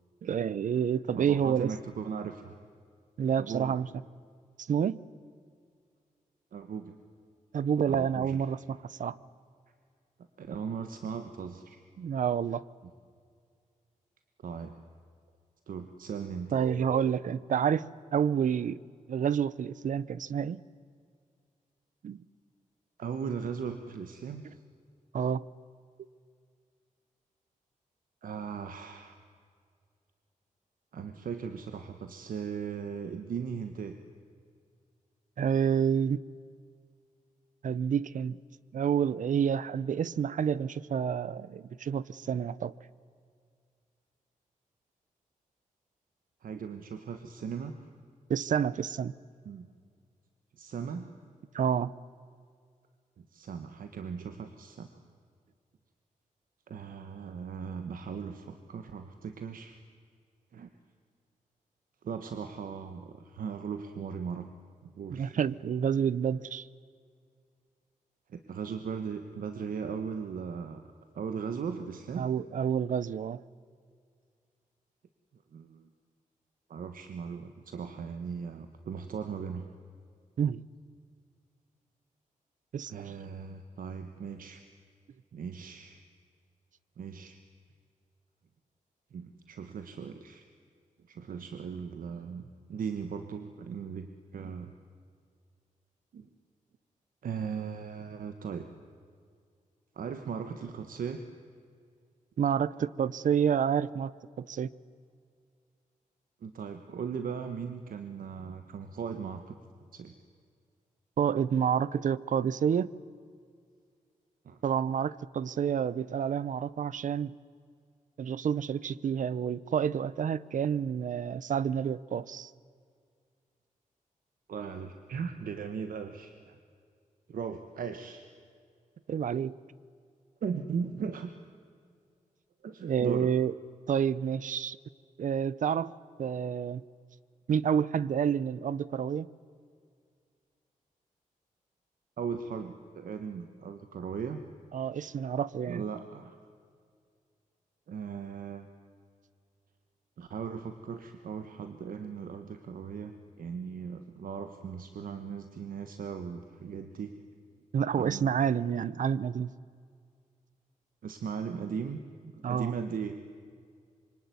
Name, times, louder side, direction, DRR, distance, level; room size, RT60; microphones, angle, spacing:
voice 1, 0.2-1.7 3.2-3.9 4.7-5.0 7.5-9.2 12.0-12.6 16.5-18.8 19.1-20.6 22.0-22.2 25.1-25.4 35.4-36.2 37.6-38.4 38.7-42.7 48.3-49.1 51.5-51.9 65.1-66.7 72.2-73.4 80.4-80.6 82.7-82.9 102.4-104.1 104.4-104.7 111.2-112.9 114.6-117.3 118.2-122.5 129.1-129.5 132.8-133.5 133.9-134.8 135.2-135.9 136.2-136.8 137.5-139.3 144.7-145.8 157.7-159.5 162.4-162.7, right 8 dB, 65° right, 20 dB, 0.7 m, -29 dB
voice 2, 1.1-2.5 3.4-3.8 6.5-6.9 7.8-8.4 10.4-11.8 14.4-14.7 15.7-16.5 23.0-24.6 28.2-29.2 30.9-34.0 46.4-47.7 49.4-49.7 50.5-51.1 53.2-54.9 56.7-59.8 60.5-60.7 62.0-64.5 64.8-65.4 68.3-70.8 71.1-72.3 75.5-75.9 76.7-79.7 82.9-84.6 85.3-86.0 87.0-87.4 89.1-90.4 91.1-94.7 96.1-96.3 97.2-98.7 99.9-101.2 106.4-109.6 109.9-110.1 114.4-114.6 124.5-126.6 127.3-128.2 130.4-131.3 132.6-133.3 142.2-144.4 145.7-146.4 147.9-148.7 150.2-157.1 157.9-158.3 161.0-162.0 162.3-163.2, right 6 dB, 85° right, 8 dB, 1.4 m, -38 dB
26.0 x 24.0 x 9.5 m, 2.2 s
wide cardioid pair, 155°, 14 cm